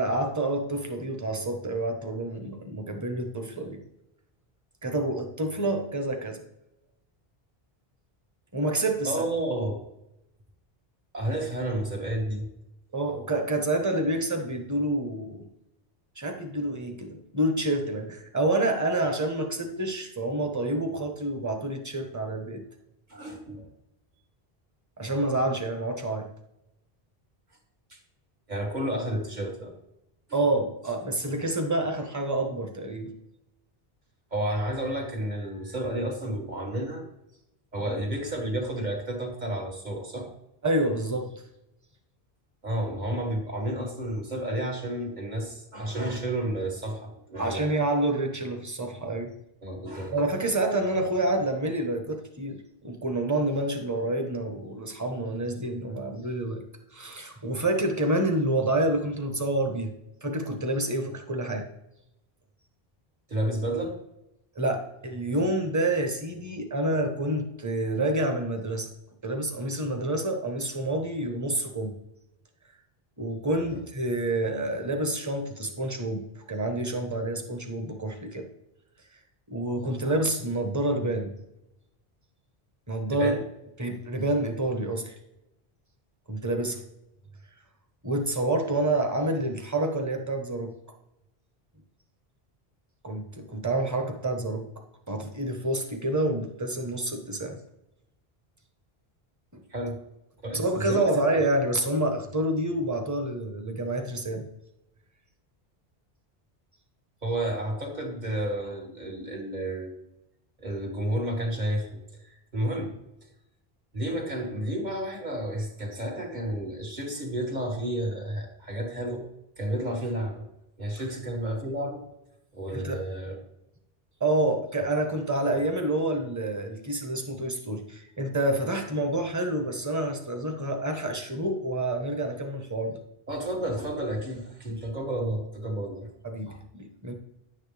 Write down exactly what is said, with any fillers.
قعدت اقرا الطفله دي واتعصبت قوي، قعدت اقول لهم هم كاتبين لي الطفله دي، كتبوا الطفله كذا كذا، وما كسبت السنه. اه، عارفها انا المسابقات دي. اه، وك- كانت ساعتها اللي بيكسب بيدوله، مش عارف بيدوله ايه كده، بيدوله تيشيرت بقى. او انا انا عشان ما كسبتش فهم طيبوا بخاطري وبعتوا لي تيشيرت على البيت، عشان ما ازعلش يعني، ما اقعدش اعيط. يعني كله اخذ التيشيرت ده. اه اه، بس اللي كسب بقى اخد حاجه اكبر تقريبا. هو انا عايز اقول لك ان المسابقه دي اصلا بيبقوا عاملينها، هو اللي بيكسب اللي بياخد رياكتات اكتر على الصور، صح؟ ايوه بالظبط. اه، ما هما بيبقوا عاملين اصلا المسابقه دي عشان الناس، عشان يشيروا الصفحه من عشان عليها. يعلوا الريتش اللي في الصفحه، ايوه. اه انا بالظبط. فاكر ساعتها ان انا اخويا قعد لم لي لايكات كتير، وكنا بنقعد نمنشن لقرايبنا ولاصحابنا والناس دي انهم يعملوا لي لايك. وفاكر كمان الوضعيه اللي كنت متصور بيها، فاكر كنت لابس ايه وفاكر كل حاجه. انت لابس بدله؟ لا، اليوم ده يا سيدي انا كنت راجع من المدرسه، كنت لابس قميص المدرسه، قميص رمادي ونص كم. وكنت آه، لابس شنطه سبونج بوب، كان عندي شنطه عليها سبونج بوب بكحل كده. وكنت لابس نضاره ريبان، نضاره تبان. ريب- ريبان ايطالي اصلي، كنت لابسها. واتصورت وانا عامل الحركه اللي هي بتاعت زاروك، كنت كنت عامل الحركه بتاعت زاروك، كنت حاطط ايدي في وسطي كده ومبتسم نص ابتسام. حلو. كويس، بسبب كذا الذوق وضعية السيء. يعني، بس هم اختاروا دي وبعتوها ل- لجمعية رسالة. هو اعتقد آه، ال- ال- الجمهور ما كانش هيفهم. المهم، ليه ما كان ليه بقى واحدة كان ساعتها كان الشيبسي بيطلع فيه آه، حاجات حلوة، كان بيطلع فيه لعبة. يعني الشيبسي كان بقى فيه لعبة انت وال اه ك- انا كنت على ايام اللي هو ال- الكيس اللي اسمه توي ستوري. انت فتحت موضوع حلو، بس انا هستأذنك الحق الشروق وهنرجع نكمل الحوار ده. اه اتفضل اتفضل، اكيد اكيد، تقبل الله تقبل الله. حبيبي حبيبي.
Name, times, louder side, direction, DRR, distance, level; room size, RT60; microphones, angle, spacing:
voice 1, 0.0-3.8 4.8-6.4 8.5-9.1 12.9-15.5 16.2-22.6 25.0-26.3 30.3-33.1 37.8-37.9 40.6-41.3 47.4-49.3 50.1-56.6 56.9-59.9 60.2-61.7 64.5-68.9 69.2-72.0 73.2-78.5 79.5-81.3 82.9-83.3 83.8-85.1 86.3-86.8 88.0-90.7 93.0-94.7 95.1-97.6 99.5-99.6 100.5-104.5 122.7-123.0 124.2-132.9 136.2-137.1, right 1 dB, 15° right, 4 dB, 1.2 m, -28 dB
voice 2, 9.0-9.8 11.1-12.5 23.1-23.7 27.9-28.0 28.5-29.7 34.3-37.0 37.7-40.3 42.6-47.7 49.6-50.1 63.3-64.0 73.7-73.8 83.1-83.4 99.7-100.0 100.4-101.3 107.2-110.0 110.6-112.9 113.9-119.2 119.6-120.5 120.8-122.0 122.5-123.4 133.3-136.1 136.5-136.6, right 1 dB, 45° right, 0 dB, 2.1 m, -31 dB
10.5 x 9.0 x 3.4 m, 0.86 s
omnidirectional pair, 1.0 m